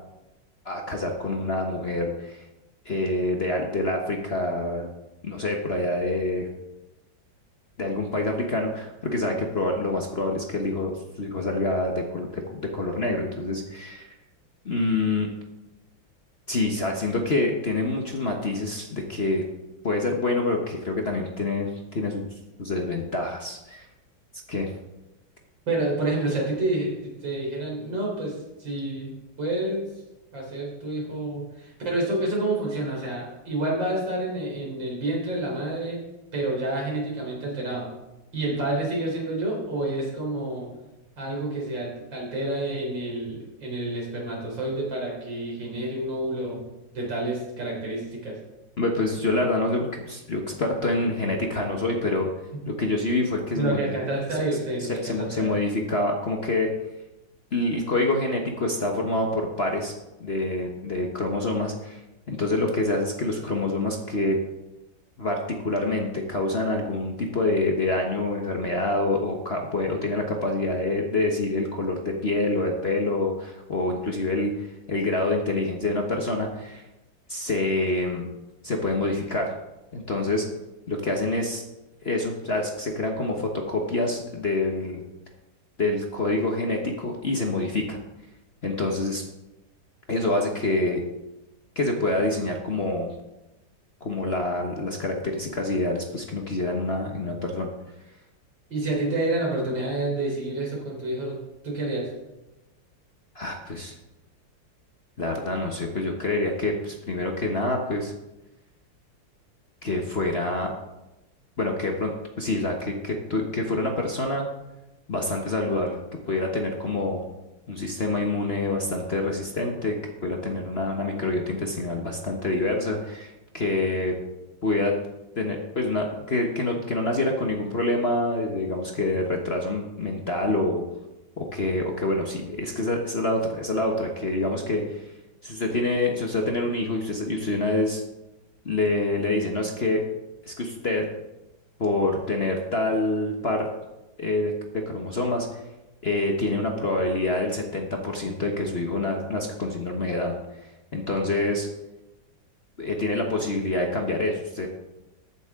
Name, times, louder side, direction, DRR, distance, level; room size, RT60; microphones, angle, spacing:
voice 1, 0.6-2.4 2.8-4.9 5.2-6.5 7.8-14.1 14.6-15.3 16.5-19.4 19.8-22.3 22.6-23.9 24.5-24.7 48.8-52.3 52.8-53.9 54.8-56.7 57.5-59.9 60.2-62.0 62.3-64.4 65.2-76.8 77.3-78.3 78.6-79.5 79.9-80.5 80.9-81.6 82.0-85.0 85.8-88.0 88.6-89.2 90.1-91.0 91.8-93.1 94.0-97.7 103.3-103.9 105.2-108.1 109.8-110.7 111.6-112.1 112.4-114.4 115.1-117.3 117.7-119.9 120.2-124.1 124.6-124.9 125.4-130.8 131.4-135.0 135.4-138.0 138.6-140.0 140.5-141.0 141.8-143.7 144.2-144.5 144.9-145.6 146.0-150.4 150.9-151.7 152.8-154.7, left 2 dB, 40° left, 1 dB, 1.1 m, -26 dB
voice 2, 25.7-28.3 28.6-29.8 30.3-36.0 36.3-37.9 38.3-40.7 41.2-46.6 46.9-48.4 52.9-53.0 53.5-55.5 98.7-101.4 101.6-102.1, right 2 dB, 70° right, -2 dB, 4.4 m, -28 dB
14.0 x 9.0 x 3.6 m, 0.99 s
omnidirectional pair, 2.1 m